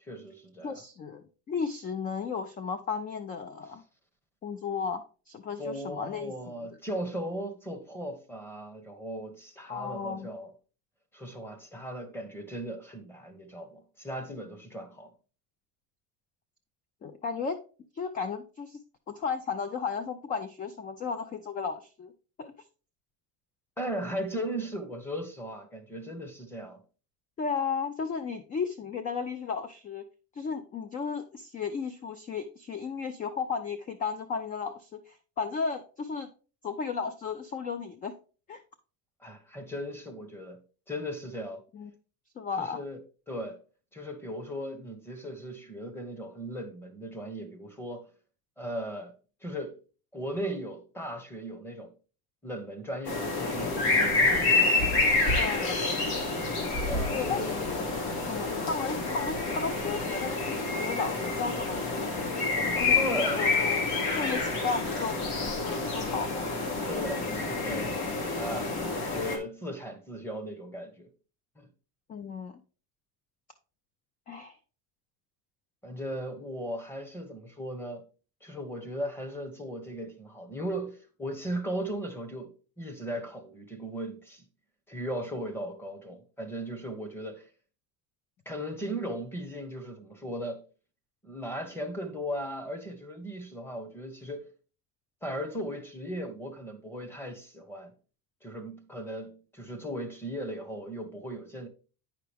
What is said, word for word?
确实是这样。确实，历史能有什么方面的工作？是不是就什么类型的？教授做 P O F 啊，然后其他的好像，哦，说实话，其他的感觉真的很难，你知道吗？其他基本都是转行。对，感觉就是感觉就是我突然想到，就好像说不管你学什么，最后都可以做个老师。哎，还真是，我说实话，感觉真的是这样。对啊，就是你历史，你可以当个历史老师；就是你就是学艺术、学学音乐、学画画，你也可以当这方面的老师。反正就是总会有老师收留你的。哎，还真是，我觉得真的是这样。嗯，是就吧？是对，就是比如说你即使是学了个那种很冷门的专业，比如说呃，就是国内有大学有那种冷门专业叫计算机专业，嗯，对，但是嗯，上完上完上个数学那个数学老师教给我们，我们就对就就就业习惯就就就好了。对对啊，就是自产自销那种感觉。嗯，哎，反正我还是怎么说呢？就是我觉得还是做这个挺好的，因为我其实高中的时候就一直在考虑这个问题。这个又要说回到我高中，反正就是我觉得，可能金融毕竟就是怎么说呢，拿钱更多啊，而且就是历史的话，我觉得其实反而作为职业，我可能不会太喜欢，就是可能就是作为职业了以后又不会有现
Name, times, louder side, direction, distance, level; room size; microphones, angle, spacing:
voice 1, 0.0-0.8 5.6-10.5 11.1-15.1 23.8-26.8 39.2-40.6 40.9-41.6 42.6-43.0 43.3-43.6 43.9-48.1 48.6-49.1 49.4-49.8 50.1-51.9 52.4-55.1 56.8-57.5 62.9-63.5 66.9-68.1 68.3-71.1 71.6-71.7 75.8-78.0 78.4-84.4 84.9-87.5 88.5-90.6 91.2-94.5 95.2-97.9 98.4-101.7, equal, 5° left, 1.0 m, -37 dB
voice 2, 0.6-3.8 4.4-5.0 5.3-6.3 9.7-10.3 17.0-17.6 17.9-18.8 19.1-22.1 22.4-22.5 27.4-30.1 30.3-36.3 36.6-38.1 38.5-38.6 41.7-41.9 42.4-42.8 55.3-55.8 57.1-62.1 62.6-65.2 65.6-66.5 72.1-72.6 74.3-74.6, left 5 dB, 25° left, 0.4 m, -34 dB
sound 1, 53.1-69.4, left 3 dB, 75° left, 2.4 m, -28 dB
9.2 x 5.8 x 3.3 m
cardioid pair, 170°, 37 cm